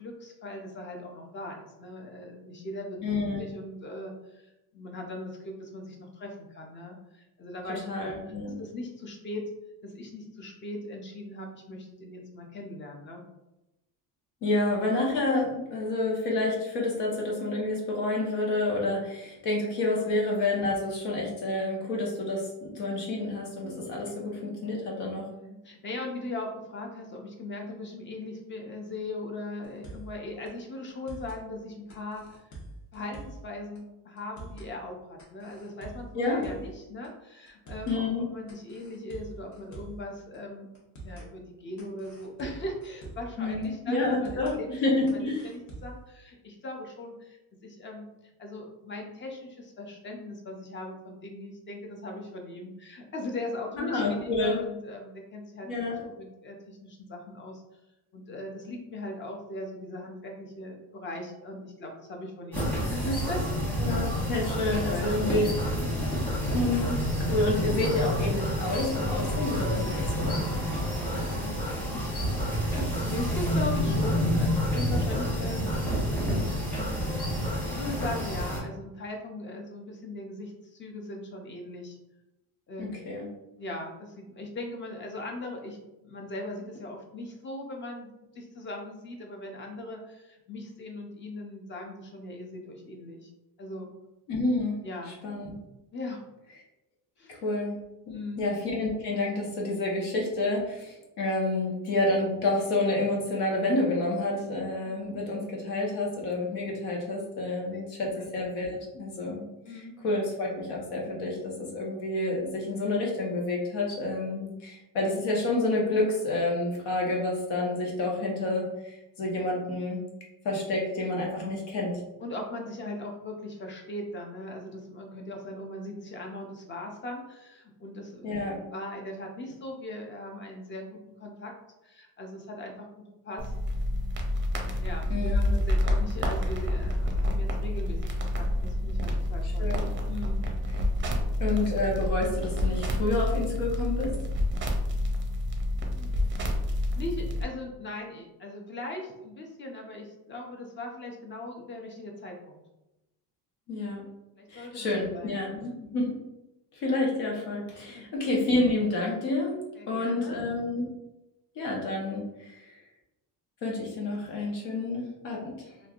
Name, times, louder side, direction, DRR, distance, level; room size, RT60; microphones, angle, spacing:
voice 1, 0.0-3.0 3.4-8.2 8.6-9.4 9.8-13.2 20.0-20.1 25.3-32.4 32.9-38.0 38.3-40.7 41.0-44.7 45.1-48.1 48.4-55.7 56.2-57.6 58.1-63.8 64.8-65.5 71.0-71.6 71.9-72.1 73.0-76.9 77.6-82.0 82.7-83.0 83.6-85.8 86.0-93.3 93.6-93.9 94.8-95.2 95.9-96.3 97.2-97.4 98.1-98.5 104.8-105.2 107.7-108.3 109.6-110.0 121.3-121.6 122.2-131.5 131.8-133.5 134.8-139.7 140.1-140.5 145.9-146.2 146.9-152.6 154.4-154.9 155.1-155.8 157.9-158.1 159.7-160.4 165.8-165.9, left 1 dB, 30° left, 2 dB, 0.5 m, -39 dB
voice 2, 3.0-3.4 7.9-8.6 14.4-25.2 36.1-36.4 37.9-38.3 43.4-45.5 53.8-54.6 55.7-56.0 63.8-65.5 66.5-70.4 82.8-83.3 94.3-94.8 95.2-95.5 97.3-97.8 98.4-109.4 110.0-120.0 120.4-122.0 128.2-128.6 135.1-135.5 139.6-139.8 141.4-144.2 153.7-154.0 154.5-155.5 155.9-156.1 156.7-159.6 159.9-160.9 161.6-162.7 163.6-165.7, left 2 dB, 85° left, -1 dB, 1.0 m, -29 dB
sound 1, 29.6-30.2 30.5-30.6 30.9-31.4 31.9-33.5 33.7-33.8 34.2-34.7 35.2-36.8 37.0-37.1 37.5-38.0 38.5-40.0 40.3-40.4 40.7-41.3 41.8-43.3 43.6-43.7 44.0-44.6 45.1-46.0, right 2 dB, 45° left, 0.9 m, -44 dB
sound 2, 62.5-78.6, equal, 5° left, 0.9 m, -28 dB
sound 3, 133.4-147.4, left 1 dB, 30° right, 0.5 m, -28 dB
3.1 x 2.5 x 2.4 m, 0.94 s
cardioid pair, 130°, 39 cm